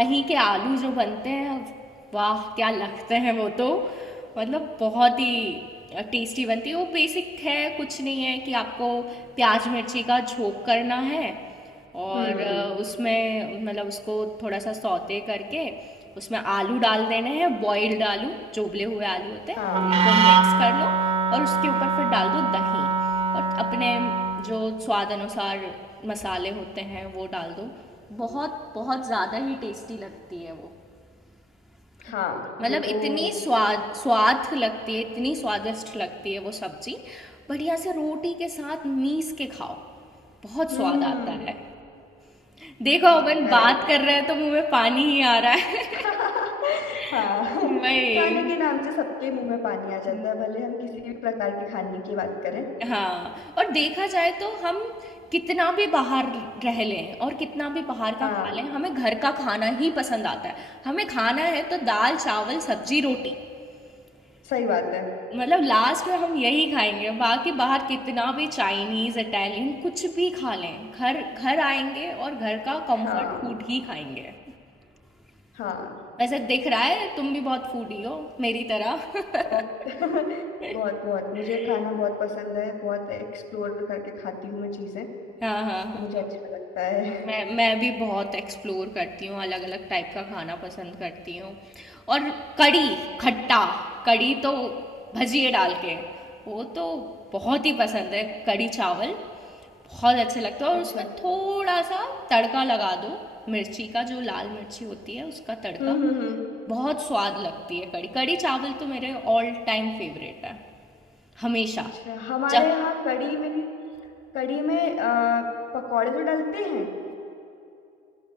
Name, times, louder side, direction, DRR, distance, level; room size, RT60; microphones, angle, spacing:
voice 1, 0.0-1.7 2.1-11.4 11.9-15.8 16.2-27.7 28.1-30.7 32.6-39.8 40.4-41.5 42.6-46.0 46.9-47.3 47.6-48.5 50.1-50.2 52.8-63.4 65.3-74.4 76.2-79.6 80.6-80.8 81.4-81.7 85.4-86.2 87.2-94.8 95.1-96.1 96.5-99.3 99.9-103.2 103.5-106.0 106.7-110.6 111.4-111.9 112.5-112.7, equal, ahead, 4 dB, 0.8 m, -26 dB
voice 2, 12.1-12.6 19.6-19.9 32.0-33.3 40.7-41.5 43.1-43.7 46.0-47.8 48.1-52.7 58.2-58.6 64.5-65.1 73.0-73.5 75.5-76.0 79.5-80.4 80.7-85.1 85.9-87.3 100.7-101.1 105.8-106.4 112.0-113.7 114.3-116.9, left 6 dB, 65° left, 4 dB, 3.3 m, -27 dB
Wind instrument woodwind instrument, 19.7-24.5, right 5 dB, 30° right, 1.0 m, -22 dB
30.0 x 19.5 x 7.2 m, 2.6 s
cardioid pair, 160°, 19 cm